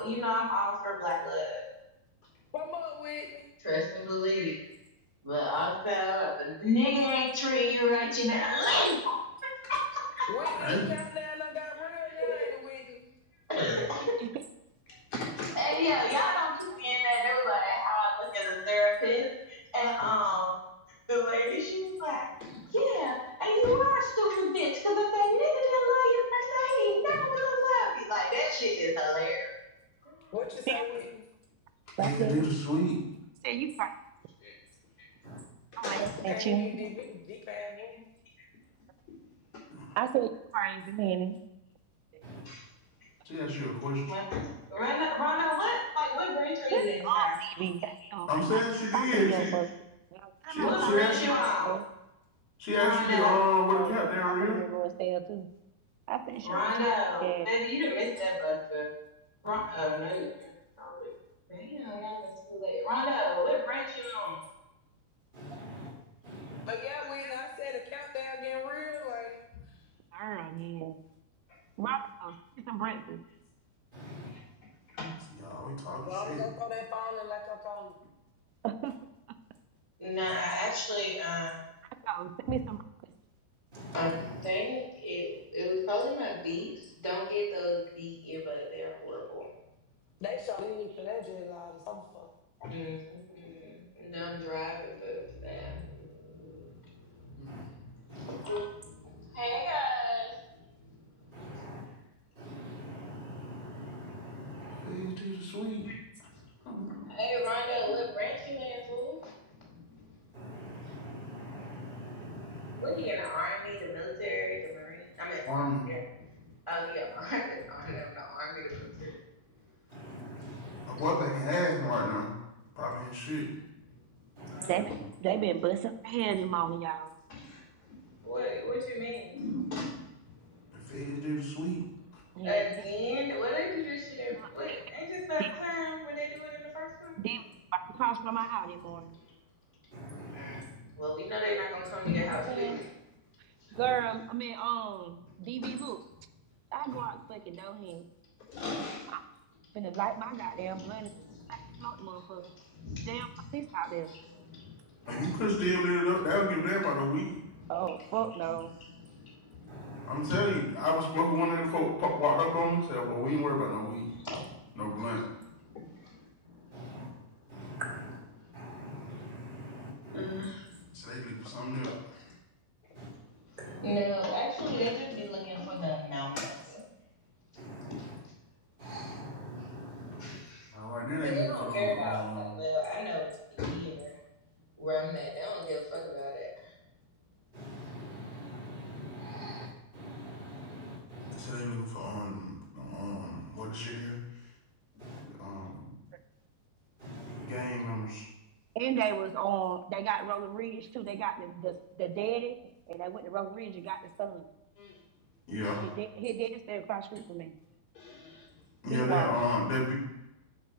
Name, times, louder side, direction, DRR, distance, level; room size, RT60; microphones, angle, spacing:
voice 1, 0.0-1.6 3.6-4.6 5.2-10.3 12.2-12.3 13.5-14.1 15.5-20.5 21.1-22.3 22.7-29.5 30.0-30.3 35.0-35.1 37.6-37.7 44.1-44.2 44.7-47.3 48.8-49.0 49.3-49.5 50.6-51.7 52.8-53.4 54.2-54.5 56.4-58.8 59.4-60.5 60.8-61.1 61.5-64.4 67.2-67.3 80.0-81.6 83.9-89.5 92.7-96.6 97.3-97.5 98.1-100.4 105.8-106.0 106.9-109.3 109.6-109.7 112.3-112.4 112.8-116.0 116.7-119.1 124.5-124.7 128.2-129.3 130.7-130.8 132.4-137.1 140.3-140.6 140.9-142.9 151.2-151.9 152.1-152.5 152.8-153.4 154.5-154.7 159.1-159.9 160.3-160.4 164.1-164.4 166.6-166.7 170.1-170.7 173.8-176.4 181.2-183.3 183.7-184.1 184.8-186.7, left 1 dB, 50° right, -4 dB, 0.3 m, -31 dB
voice 2, 2.5-3.4 10.3-13.1 30.3-31.2 36.3-38.0 66.7-69.4 76.0-77.9 90.2-92.3, left 7 dB, 85° left, 2 dB, 3.0 m, -37 dB
voice 3, 10.5-10.9 32.0-33.0 39.7-39.8 43.3-44.1 48.3-49.5 50.5-51.3 52.6-54.6 75.5-76.4 97.4-97.5 104.8-105.8 106.7-106.9 107.9-108.0 115.5-115.9 120.9-122.3 122.8-123.5 130.7-131.8 155.1-157.4 160.1-164.1 164.8-165.2 170.9-171.9 180.7-182.5 191.4-194.2 195.4-195.9 197.4-198.3 205.5-205.9 208.8-209.9, left 1 dB, 60° left, -3 dB, 4.0 m, -31 dB
voice 4, 14.9-15.5 18.4-18.5 22.5-22.6 23.6-23.8 31.9-32.0 33.5-33.7 34.4-34.5 35.8-36.1 39.1-39.2 42.4-42.7 44.3-44.4 74.0-74.4 74.9-75.1 82.4-82.6 92.6-92.8 93.4-93.5 97.5-97.6 127.3-128.2 129.3-130.0 130.9-131.0 145.6-145.9 148.4-149.2 150.8-150.9 164.1-164.2 165.9-166.1 171.8-172.0 175.1-175.2 175.6-175.7 176.3-176.8 179.8-180.8 183.6-183.8 204.8-205.0 205.6-205.9 207.9-208.5, left 3 dB, 40° left, -6 dB, 4.5 m, -40 dB
voice 5, 32.0-32.4 33.4-33.9 35.8-36.9 40.0-41.4 46.7-48.6 48.9-49.7 50.1-50.9 51.3-51.4 51.7-51.9 53.7-55.5 56.1-56.9 57.2-57.5 70.1-71.0 71.8-73.2 78.6-78.9 82.1-82.8 124.7-124.9 125.2-127.2 132.4-132.7 134.4-134.8 135.4-135.5 137.2-137.4 137.7-139.2 142.5-142.8 143.7-146.0 146.7-148.1 149.8-151.1 151.5-152.5 153.0-154.1 157.7-158.7 198.8-202.6 202.9-204.5 205.8-207.5 208.8-209.3, right 12 dB, 85° right, 10 dB, 2.8 m, -34 dB
voice 6, 65.3-65.9 66.2-66.7 73.9-74.3 83.7-84.4 97.5-97.6 98.1-98.4 101.3-101.8 102.3-105.1 110.3-113.1 119.9-121.1 124.3-124.8 139.9-140.6 143.7-144.0 146.9-147.0 155.0-155.3 159.7-160.3 166.7-167.1 167.5-168.2 168.5-170.4 172.9-173.1 173.6-174.0 177.5-178.2 178.8-180.4 187.5-191.6 195.0-195.2 197.0-197.7 205.6-205.7, equal, 25° right, -5 dB, 1.0 m, -43 dB
8.1 x 5.2 x 6.3 m, 0.86 s
omnidirectional pair, 5.1 m